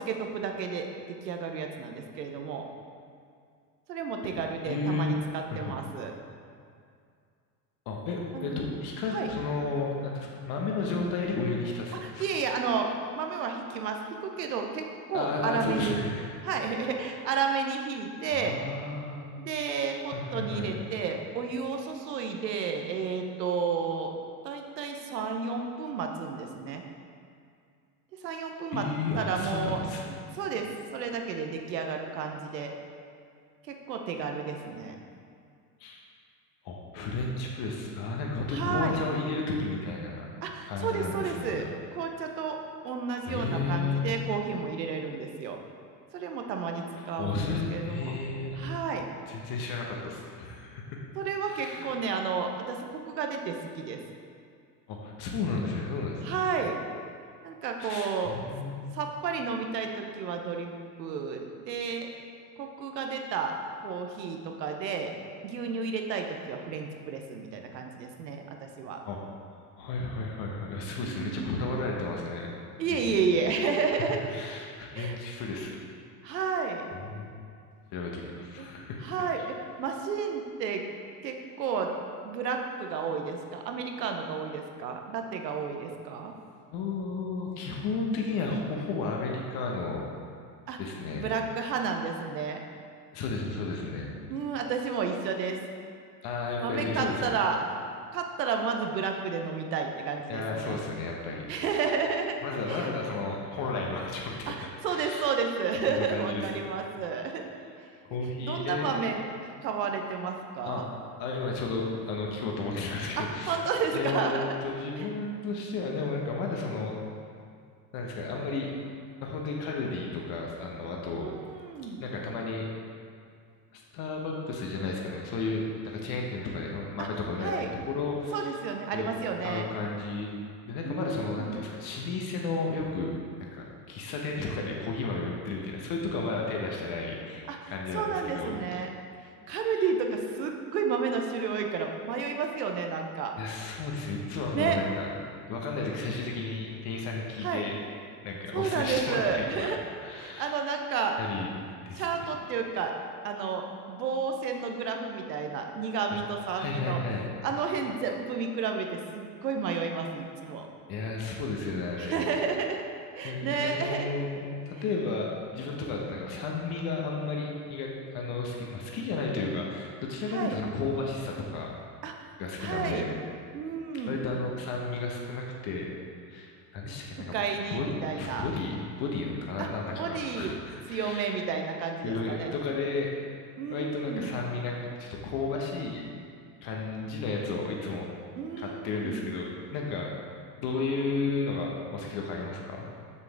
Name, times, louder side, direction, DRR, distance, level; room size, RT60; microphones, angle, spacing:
voice 1, 0.0-2.7 3.9-6.1 8.3-8.6 9.1-9.3 12.0-12.9 13.2-16.0 16.4-18.6 19.4-24.1 24.4-26.8 28.2-28.9 29.2-29.8 30.3-32.7 33.7-35.0 38.5-39.0 40.4-41.7 41.9-42.6 42.8-45.6 46.1-48.2 48.6-49.1 51.2-54.0 56.2-56.8 57.4-58.4 58.9-60.7 61.0-62.1 62.6-63.5 63.8-65.1 65.4-68.4 68.8-69.0 71.0-71.5 72.8-74.2 74.9-75.2 76.2-76.9 78.6-78.7 79.0-80.8 81.2-81.9 82.2-86.3 90.7-90.8 91.2-92.6 94.3-95.6 96.6-97.7 98.1-100.8 101.5-102.4 102.7-102.9 104.5-107.5 107.8-107.9 108.4-110.9 113.2-114.6 115.0-115.1 121.2-122.0 127.0-127.1 127.4-127.7 128.3-129.7 130.8-131.6 137.5-138.9 139.5-143.3 144.5-144.8 147.4-147.7 148.5-149.8 150.1-151.2 152.0-152.9 153.2-157.0 157.4-160.7 162.0-162.8 163.2-164.1 170.3-170.6 172.0-172.1 172.6-173.1 173.5-174.2 177.3-178.5 179.6-179.7 179.9-180.6 180.9-182.5 183.6-184.4 188.4-189.3, right 6 dB, 80° right, 4 dB, 1.0 m, -32 dB
voice 2, 4.6-5.1 5.5-5.7 7.9-12.2 15.1-16.4 18.3-19.2 20.1-20.7 28.7-30.2 35.8-36.0 36.6-40.3 40.7-41.6 43.2-44.1 47.0-48.8 49.3-50.8 51.5-51.9 54.9-56.4 57.8-58.9 69.0-69.2 69.8-72.5 73.1-73.3 74.3-75.8 76.9-77.2 77.9-79.3 86.7-90.1 90.8-91.3 93.1-94.1 96.2-97.3 100.3-101.5 102.4-105.3 105.9-106.6 108.0-109.0 110.6-110.8 111.2-113.6 113.9-117.0 117.9-118.7 119.2-121.3 122.0-122.6 123.7-127.5 127.9-128.6 128.9-129.1 129.4-130.3 130.6-133.1 133.5-138.5 139.6-139.8 143.4-145.1 145.5-147.7 148.2-150.6 151.2-151.5 151.9-152.1 156.1-156.2 156.5-157.3 160.9-162.2 163.2-167.9 168.1-171.7 172.4-173.1 174.0-175.9 176.3-177.3 177.7-177.9 178.1-181.4 182.0-183.1 183.7-186.1 186.6-188.1 188.6-189.5 189.7-190.1 190.6-192.9, left 3 dB, 50° left, -1 dB, 1.2 m, -33 dB
7.1 x 6.8 x 3.5 m, 2.2 s
hypercardioid pair, 85°, 49 cm